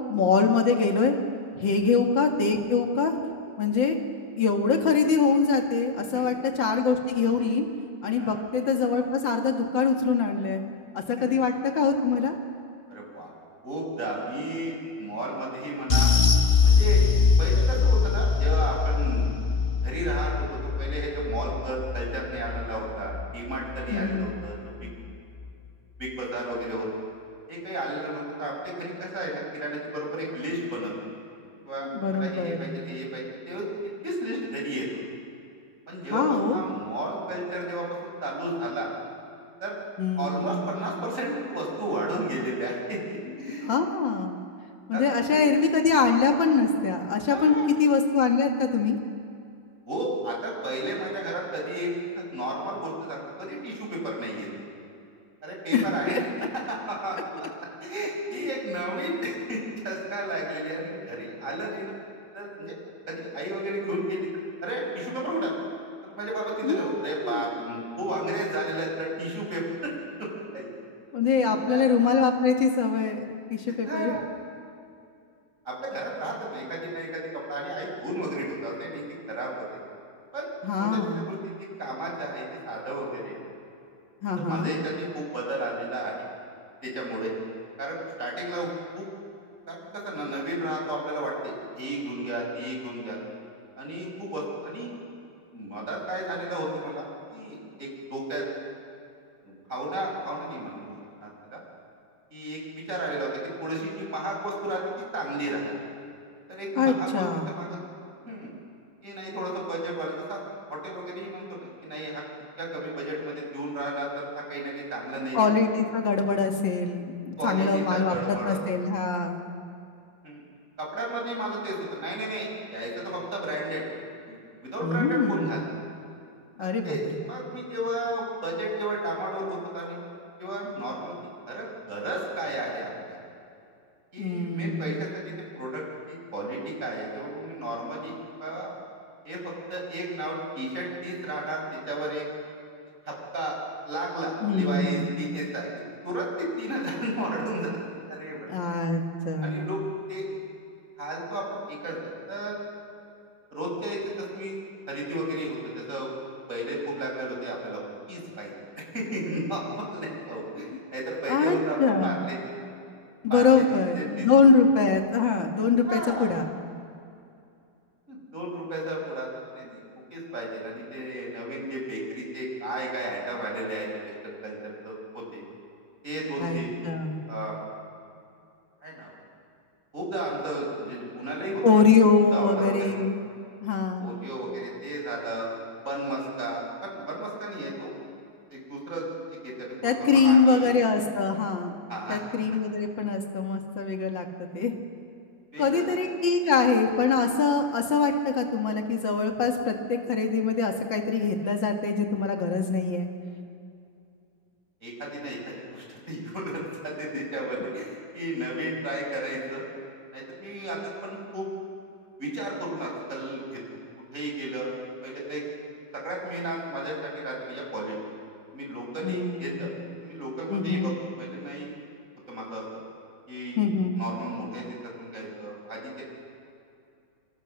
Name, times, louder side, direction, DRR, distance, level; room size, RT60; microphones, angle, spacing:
voice 1, 0.1-1.1 1.6-3.1 3.6-4.0 4.4-7.7 8.0-10.6 10.9-12.3 23.9-24.3 31.9-32.7 36.1-36.6 40.0-40.7 43.6-44.3 44.9-49.0 55.7-56.5 58.3-58.5 66.6-67.4 71.1-74.2 80.6-81.3 84.2-84.7 106.8-107.5 115.3-119.5 124.8-125.6 126.6-127.0 134.2-135.0 144.4-145.1 148.5-149.7 161.3-162.2 163.2-166.5 176.4-177.2 181.6-183.2 183.6-184.1 189.8-191.7 192.1-194.7 195.6-203.1 219.0-219.6 220.5-220.9 223.6-224.0, left 5 dB, 75° left, 4 dB, 2.6 m, -24 dB
voice 2, 12.9-13.3 13.6-16.1 16.6-17.0 17.4-19.3 19.8-24.9 26.0-26.9 27.5-30.9 31.6-33.6 34.0-34.9 35.9-38.9 39.6-39.8 40.2-43.9 44.9-45.0 45.3-45.4 47.3-47.7 49.9-51.9 52.1-54.5 55.4-57.5 57.8-61.9 62.3-62.7 63.1-65.5 66.1-69.9 70.2-70.3 70.5-70.7 71.4-71.8 73.8-74.3 75.6-77.2 77.5-79.0 79.3-79.7 80.3-80.5 80.8-83.4 84.5-86.1 86.8-87.3 87.8-88.7 88.9-89.1 89.7-93.2 93.8-94.9 95.5-98.4 99.4-100.9 101.2-101.6 102.3-105.7 106.5-107.8 108.2-108.5 109.0-110.4 110.7-112.2 112.6-115.4 117.4-118.6 120.2-120.4 120.8-123.8 124.3-124.4 124.6-125.6 126.8-130.1 130.4-131.1 131.5-133.2 134.1-135.8 136.1-138.7 139.2-142.2 143.1-143.6 143.8-145.7 146.0-148.5 149.4-149.8 150.1-150.3 151.0-152.6 153.5-154.5 154.9-156.1 156.5-157.8 158.1-162.4 163.3-163.6 163.9-164.3 165.8-166.3 168.1-169.8 170.1-174.6 174.8-175.4 176.0-176.7 177.3-177.6 178.8-179.1 179.9-182.0 182.3-182.9 184.0-185.5 185.8-187.9 188.5-190.7 191.9-192.2 195.5-195.9 196.4-196.5 204.8-209.6 210.1-211.5 212.2-213.6 214.1-214.7 215.0-215.4 215.9-218.0 218.5-219.7 220.0-220.9 221.2-221.7 222.3-222.8 223.3-223.6 223.9-226.0, right 1 dB, 40° right, -1 dB, 6.6 m, -33 dB
sound 1, 15.9-24.6 24.8-25.1 25.5-25.6, left 5 dB, 35° left, 1.4 m, -23 dB
27.5 x 25.5 x 6.6 m, 2.5 s
omnidirectional pair, 2.1 m